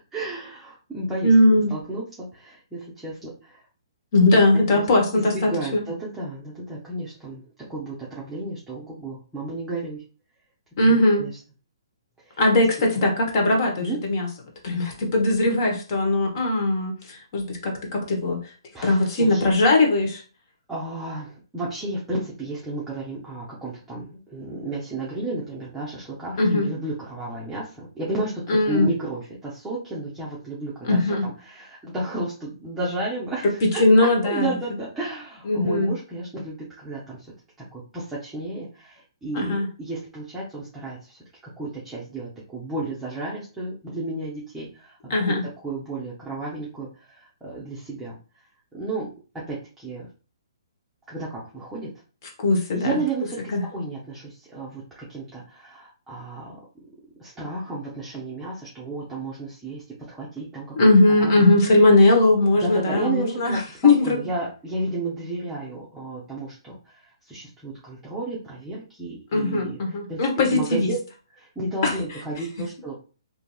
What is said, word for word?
М, боюсь с этим М. столкнуться, если честно. Да, это Поэтому опасно из избегаю. достаточно. Да-да-да, да-да-да, конечно, там такое будет отравление, что ого-го, мама не горюй. Поэтому, Мгм. конечно, А, да и, кстати, да, как ты обрабатываешь Мгм. это мясо? Вот, например, ты подозреваешь, что оно, м, может быть, как ты как ты его ты его прям вот сильно Слушай, прожариваешь? а, вообще я, в принципе, если мы говорим о каком-то там, м, мясе на гриле, например, да, шашлыках, я не Мгм. люблю кровавое мясо. Я понимаю, что это не М. кровь, это соки, но я вот люблю, когда все Мгм. там до хруста дожарено. Пропечено, да. Да-да-да. Мой Мгм. муж, конечно, любит, когда там все таки такое посочнее. И Ага. если получается, он старается все таки какую-то часть делать такую более зажаристую для меня и детей, а какую-то Ага. такую более кровавенькую, э, для себя. Ну, опять-таки, когда как выходит. Вкусы, Я, да, наверное, все вкусы таки ка спокойнее отношусь, э, вот к каким-то, а, м, страхам в отношении мяса, что: "Ой, там можно съесть и подхватить там какую-то Мгм, заразу". мгм. Сальмонеллу можно, Да-да-да, я, да, наверное, все можно таки не про спокойна. Я я, видимо, доверяю, а, тому, что существуют контроли, проверки, Мгм, и, в мгм. Ну, принципе, в магазин позитивист. не должно заходить то, что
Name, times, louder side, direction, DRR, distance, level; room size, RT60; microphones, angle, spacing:
voice 1, 0.1-1.3 1.7-3.6 4.7-4.8 5.1-7.4 7.7-10.0 10.8-11.3 12.2-12.4 13.8-14.0 18.7-19.4 20.7-37.3 37.7-41.2 41.6-45.4 45.6-48.2 48.7-49.1 49.3-50.1 51.1-51.9 52.7-56.6 57.2-60.9 61.2-61.4 62.6-63.8 64.0-69.8 70.1-70.2 70.5-71.0 71.4-72.9, right 2 dB, 5° right, -7 dB, 0.6 m, -32 dB
voice 2, 1.2-1.7 4.1-5.8 10.8-11.2 12.4-14.3 14.6-18.4 18.8-20.2 26.4-26.7 28.5-28.9 30.8-31.3 33.6-34.6 35.5-35.9 39.3-39.7 45.1-45.4 52.4-52.9 53.5-53.6 60.8-64.2 69.3-70.9 71.8-71.9, left 2 dB, 45° left, 2 dB, 1.0 m, -19 dB
2.7 x 2.7 x 2.3 m, 0.36 s
hypercardioid pair, 150°, 3 cm